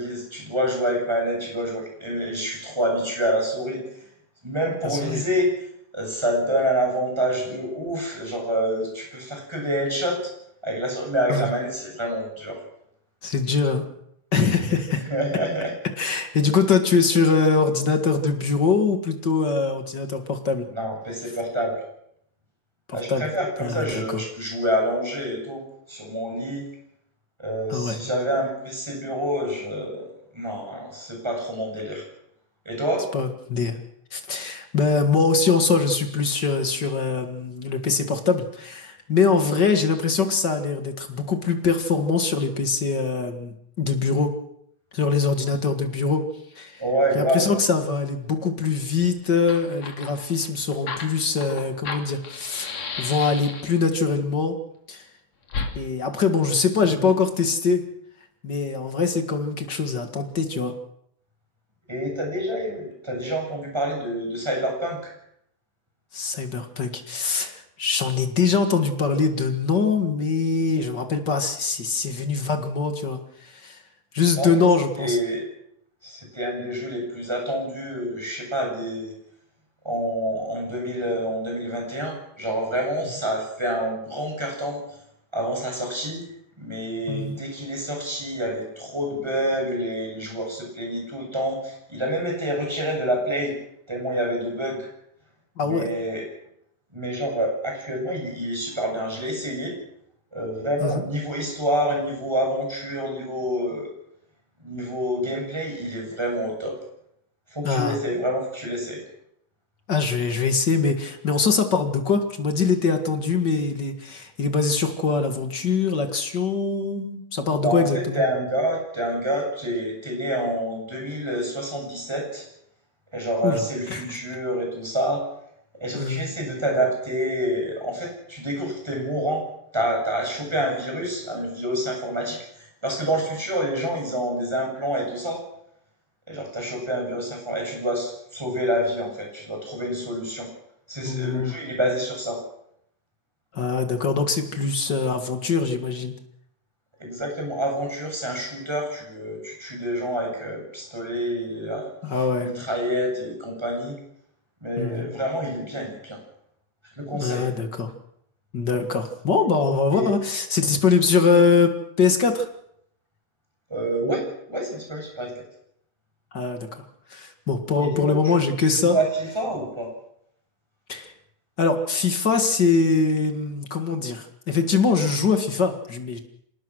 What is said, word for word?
Tu dois jouer avec manette, tu dois jouer. Et je suis trop habitué à la souris. Même pour miser, ça te donne un avantage de ouf. Genre, euh, tu peux faire que des headshots avec la souris, mais avec la manette, c'est vraiment dur. C'est dur. Hein. Et du coup, toi, tu es sur euh, ordinateur de bureau ou plutôt euh, ordinateur portable? Non, P C portable. Ah, je Portable. préfère comme ça, Ah, je, d'accord. je peux jouer allongé et tout, sur mon lit. Euh, Ah ouais, Si j'avais un P C bureau, je... non, c'est pas trop mon délire. Et c'est toi? pas des... Ben, moi aussi, en soi, je suis plus sur, sur euh, le P C portable. Mais en vrai, j'ai l'impression que ça a l'air d'être beaucoup plus performant sur les P C euh, de bureau, sur les ordinateurs de bureau. Ouais, J'ai l'impression que grave. ça va aller beaucoup plus vite, euh, les graphismes seront plus, euh, comment dire, vont aller plus naturellement. Et après, bon, je sais pas, j'ai pas encore testé, mais en vrai, c'est quand même quelque chose à tenter, tu vois. Et t'as déjà, t'as déjà entendu parler de, de Cyberpunk? Cyberpunk. J'en ai déjà entendu parler de nom, mais je me rappelle pas. C'est c'est- c'est venu vaguement, tu vois. Juste de En fait, nom, je pense. c'était c'était un des jeux les plus attendus, euh, je sais pas, des, en, en, deux mille, euh, en deux mille vingt et un. Genre vraiment, ça a fait un grand carton avant sa sortie, mais dès Mhm. qu'il est sorti, il y avait trop de bugs, les, les joueurs se plaignaient tout le temps. Il a même été retiré de la Play, tellement il y avait de bugs. Ah ouais. Mais, mais genre, euh, actuellement, il, il est super bien. Je l'ai essayé. Euh, vraiment, Mhm. niveau histoire, niveau aventure, niveau, euh, niveau gameplay, il est vraiment au top. Faut que tu Ah, l'essayes, vraiment, faut que tu l'essayes. ah, je vais, je vais essayer, mais, mais en soi, ça parle de quoi? Tu m'as dit il était attendu, mais il est, il est basé sur quoi? L'aventure, l'action? Ça parle de Bah, quoi en fait, t'es exactement? un gars, t'es un gars, t'es, t'es né en deux mille soixante-dix-sept, et genre, euh, Oula. c'est le futur et tout ça, et genre, tu Mhm. essaies de t'adapter. En fait, tu découvres que t'es mourant, t'as, t'as chopé un virus, un virus informatique, parce que dans le futur, les gens, ils ont des implants et tout ça, et genre, t'as chopé un virus informatique, et tu dois sauver la vie, en fait, tu dois trouver une solution. C'est, c'est- le jeu, il est basé sur ça. Ah, d'accord, donc c'est plus euh, aventure, j'imagine. Exactement, aventure, c'est un shooter, tu, euh, tu tues des gens avec euh, pistolet, et, euh, Ah ouais. mitraillette et compagnie. Mais Mhm. vraiment, il est bien, il est bien. Je le Ah, conseille. d'accord. D'accord. Bon, bah, on va voir, hein. Et C'est disponible sur euh, P S quatre? euh, ouais, ouais, c'est disponible sur P S quatre. Ah, d'accord. Bon, pour, Et pour le toi, moment, j'ai que tu, tu joues à ça. FIFA ou pas? Alors, FIFA, c'est... Comment dire? Effectivement, je joue à FIFA, je- mais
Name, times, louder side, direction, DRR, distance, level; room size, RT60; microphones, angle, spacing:
voice 1, 0.0-3.8 4.4-5.5 5.9-10.3 10.6-12.6 15.0-15.7 20.8-21.7 22.9-25.6 25.9-26.6 27.4-32.0 32.6-33.1 46.8-47.5 56.8-57.1 61.9-65.1 74.4-74.5 75.0-75.5 76.0-79.1 79.8-84.8 85.3-86.3 86.6-93.5 93.9-94.9 95.6-96.2 96.9-99.7 100.3-103.9 104.6-106.8 107.5-109.0 117.6-117.9 118.1-122.4 123.1-125.2 125.8-129.5 129.7-135.4 136.3-140.5 140.9-142.4 147.0-151.9 152.4-154.0 154.6-156.2 157.0-157.5 159.9-160.1 163.7-164.2 164.5-165.3 167.8-169.9, equal, 10° right, 1 dB, 7.6 m, -27 dB
voice 2, 4.8-5.2 11.3-11.5 13.2-13.9 14.3-15.0 16.0-20.7 22.9-23.3 23.6-24.2 27.7-28.0 33.1-33.8 34.1-44.4 44.9-46.2 46.6-46.8 47.1-54.6 54.9-55.1 55.7-57.8 58.4-60.7 66.1-73.8 74.1-75.2 87.1-87.4 95.6-95.9 100.8-101.0 107.6-108.0 109.9-118.2 123.4-123.6 123.9-124.2 125.9-126.3 141.0-141.6 143.5-146.1 152.0-152.5 154.8-155.1 157.1-157.9 158.5-162.5 166.3-166.7 167.1-169.0 170.9-171.1 171.6-176.2, left 4 dB, 40° left, 6 dB, 2.0 m, -23 dB
Fire, 49.0-49.1 49.3-53.9 55.5-55.7, left 5 dB, 60° left, 3.6 m, -33 dB
26.5 x 19.0 x 6.4 m, 0.74 s
omnidirectional pair, 3.6 m